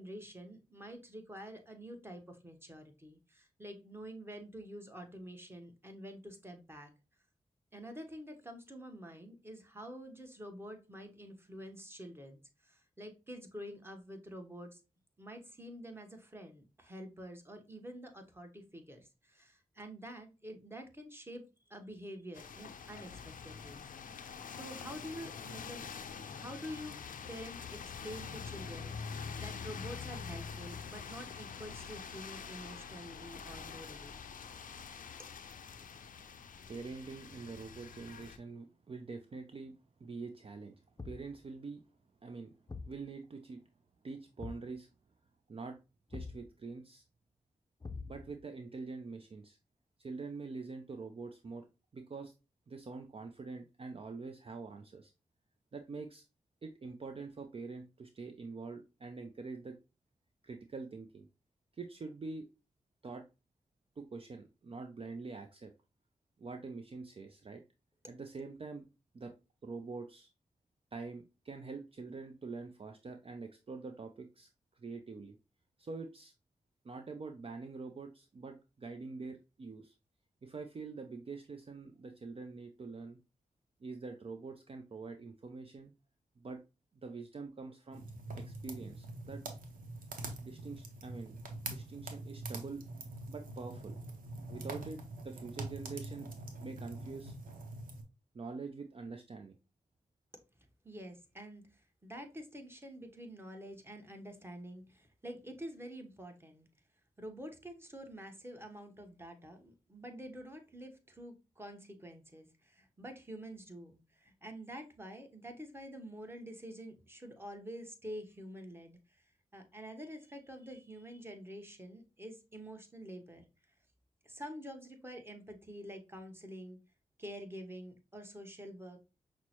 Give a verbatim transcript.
generation might require a new type of maturity, like knowing when to use automation and when to step back. Another thing that comes to my mind is how just robot might influence children's. Like kids growing up with robots might see them as a friend, helpers, or even the authority figures, and that it that can shape a behavior in unexpected ways. So how do you like, how do you parents explain to children that robots are helpful but not equals to human emotionally or morally? Parenting in the robot generation will definitely be a challenge. Parents will be, I mean, will need to che- teach boundaries not just with screens but with the intelligent machines. Children may listen to robots more because they sound confident and always have answers. That makes it important for parents to stay involved and encourage the critical thinking. Kids should be taught to question, not blindly accept what a machine says, right? At the same time, the robots time can help children to learn faster and explore the topics creatively. So it's not about banning robots but guiding their use. If I feel the biggest lesson the children need to learn is that robots can provide information, but the wisdom comes from experience. That distinction, I mean, distinction is double but powerful. Without it, the future generation may confuse knowledge with understanding. Yes, and that distinction between knowledge and understanding, like it is very important. Robots can store massive amount of data, but they do not live through consequences, but humans do. And that why that is why the moral decision should always stay human led. Another aspect of the human generation is emotional labor. Some jobs require empathy, like counseling, caregiving, or social work,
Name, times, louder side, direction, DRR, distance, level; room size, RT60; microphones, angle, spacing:
voice 1, 0.0-6.9 7.7-14.8 15.2-25.9 26.3-26.9 27.3-34.2 100.8-106.7 107.2-123.5 124.2-126.8 127.2-129.0, equal, 15° right, 4 dB, 1.0 m, -48 dB
sound 1, 22.3-38.4, left 6 dB, 75° left, 0.5 m, -45 dB
voice 2, 36.7-39.7 40.0-40.7 41.0-41.8 42.2-42.6 42.9-43.6 44.0-44.9 45.5-45.8 46.1-47.0 48.1-49.6 50.0-51.7 51.9-52.3 52.7-55.1 55.7-56.2 56.6-59.8 60.4-61.3 61.7-62.5 63.0-63.2 64.0-65.7 66.4-67.6 68.1-68.8 69.1-69.3 69.6-70.3 70.9-74.5 74.8-75.4 75.8-76.3 76.8-79.9 80.4-83.2 83.8-85.9 86.4-86.6 87.0-88.0 88.4-89.4 90.4-91.4 91.7-92.8 93.3-94.0 94.5-96.3 96.6-97.3 98.3-99.6, right 4 dB, 40° right, 6 dB, 0.5 m, -45 dB
Thump thud, 41.0-41.4 42.7-43.0 44.4-44.7 46.1-46.5 47.8-48.4, left 4 dB, 25° left, 0.5 m, -45 dB
sound 2, 87.9-98.0, right 2 dB, 90° right, 0.7 m, -44 dB
5.8 x 2.1 x 2.9 m, 0.29 s
cardioid pair, 45°, 14 cm